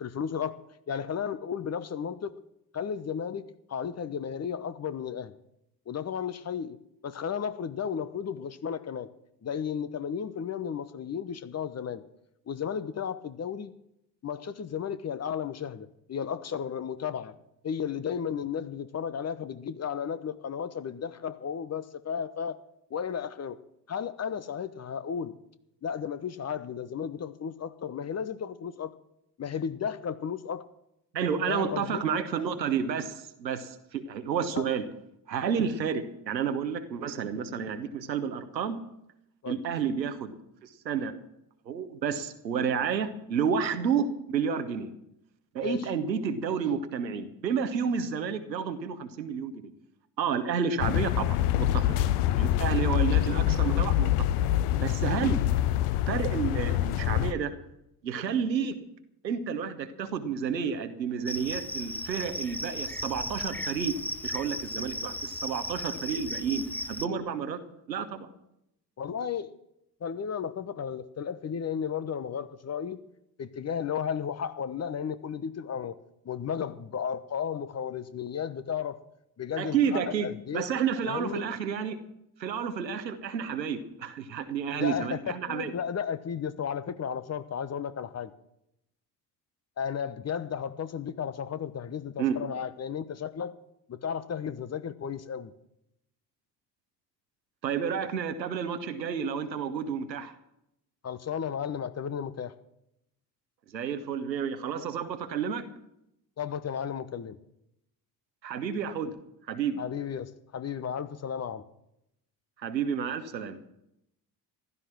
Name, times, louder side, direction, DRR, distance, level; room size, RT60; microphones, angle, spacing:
voice 1, 0.0-0.6 0.9-2.3 2.7-5.3 5.9-6.8 7.0-9.1 9.4-12.0 12.5-13.7 14.2-17.3 17.6-22.6 22.9-23.6 23.9-25.3 25.8-28.9 29.4-30.6 31.5-32.1 34.5-34.6 39.4-39.6 45.6-45.8 69.0-69.5 70.0-73.0 73.4-75.9 76.2-79.0 79.4-80.6 81.1-81.4 84.8-88.3 89.8-93.5 93.9-95.5 101.0-102.5 106.4-107.4 109.8-111.6, left 7 dB, 30° left, 13 dB, 1.1 m, -34 dB
voice 2, 31.1-34.8 35.3-38.8 39.5-40.3 40.6-41.1 41.6-44.9 45.5-49.5 50.2-54.1 54.8-55.4 56.1-57.5 58.0-58.8 59.2-64.0 64.2-67.6 67.9-68.3 79.6-82.0 82.4-85.7 92.2-92.4 97.6-100.3 103.7-105.6 108.4-109.2 109.5-109.8 112.6-113.6, right 7 dB, 85° right, 9 dB, 1.2 m, -30 dB
sound 1, 50.8-57.3, left 13 dB, 55° left, 0.8 m, -25 dB
Cricket, 61.3-67.1, left 1 dB, 5° left, 0.7 m, -36 dB
15.0 x 12.0 x 6.1 m, 0.81 s
figure-of-eight pair, 55°, 50 cm